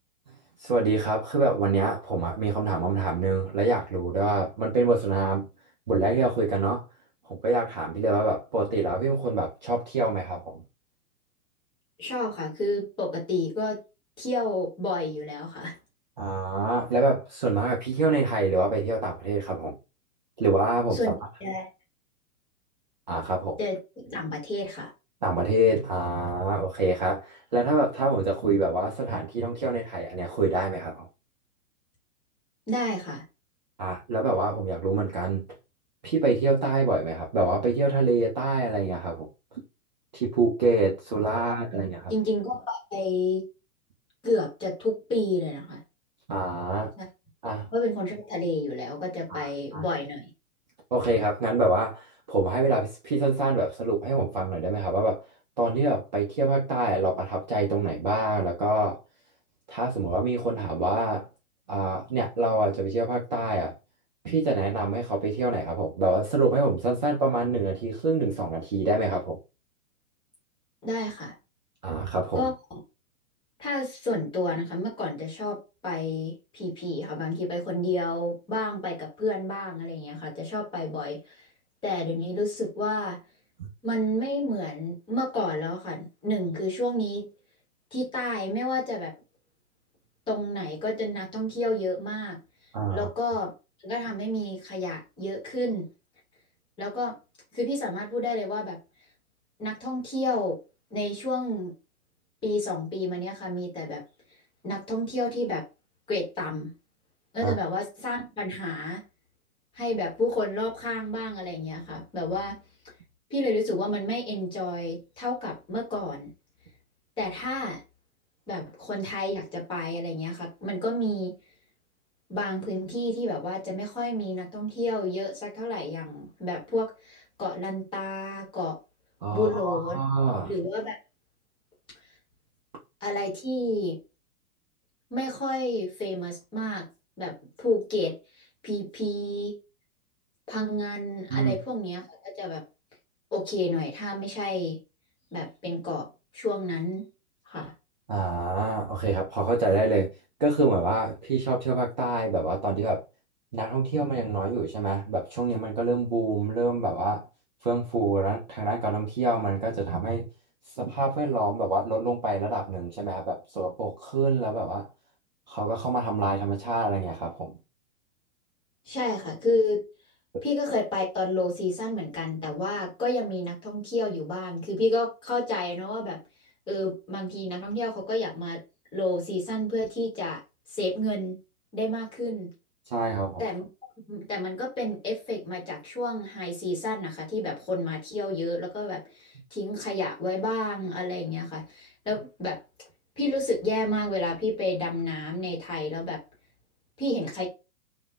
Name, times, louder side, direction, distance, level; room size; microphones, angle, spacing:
voice 1, 0.6-5.5 5.9-6.8 7.3-10.6 16.2-19.8 20.4-21.2 23.1-23.6 25.2-31.1 33.8-35.5 36.0-39.3 40.1-42.1 46.3-46.9 47.4-47.7 49.3-49.8 50.9-55.2 55.6-59.0 59.7-61.3 61.7-63.7 64.2-69.4 71.8-72.5 83.6-83.7 92.7-93.1 107.4-107.5 129.2-130.5 141.3-141.6 148.1-150.1 150.4-153.0 153.5-157.3 157.6-160.3 160.7-164.9 165.5-167.6 182.9-183.4, right 2 dB, 35° right, 0.4 m, -26 dB
voice 2, 12.0-13.8 14.2-15.8 20.9-21.1 21.4-21.7 23.6-23.8 24.1-24.9 32.7-33.2 41.5-43.4 44.2-45.8 47.0-47.1 47.7-50.3 70.8-71.4 72.3-72.5 73.6-81.5 81.8-83.2 83.8-87.3 87.9-89.1 90.3-92.4 92.9-93.5 93.8-95.9 96.8-97.1 97.5-98.8 99.6-100.6 100.9-101.7 102.4-104.0 104.6-105.6 106.1-106.7 107.3-109.0 109.7-112.6 113.3-116.3 117.2-117.8 118.5-121.3 122.3-128.8 129.3-130.0 130.4-131.0 133.0-134.0 135.1-136.9 137.2-139.5 140.5-142.6 143.3-144.8 145.3-146.1 146.3-147.0 147.5-147.7 168.9-169.8 170.4-176.2 176.7-178.6 178.9-180.4 180.7-181.3 181.7-182.5 183.4-183.7 184.1-192.6 193.2-196.2 197.0-197.5, left 1 dB, 10° left, 0.9 m, -30 dB
3.1 x 2.1 x 2.3 m
figure-of-eight pair, 115°, 45 cm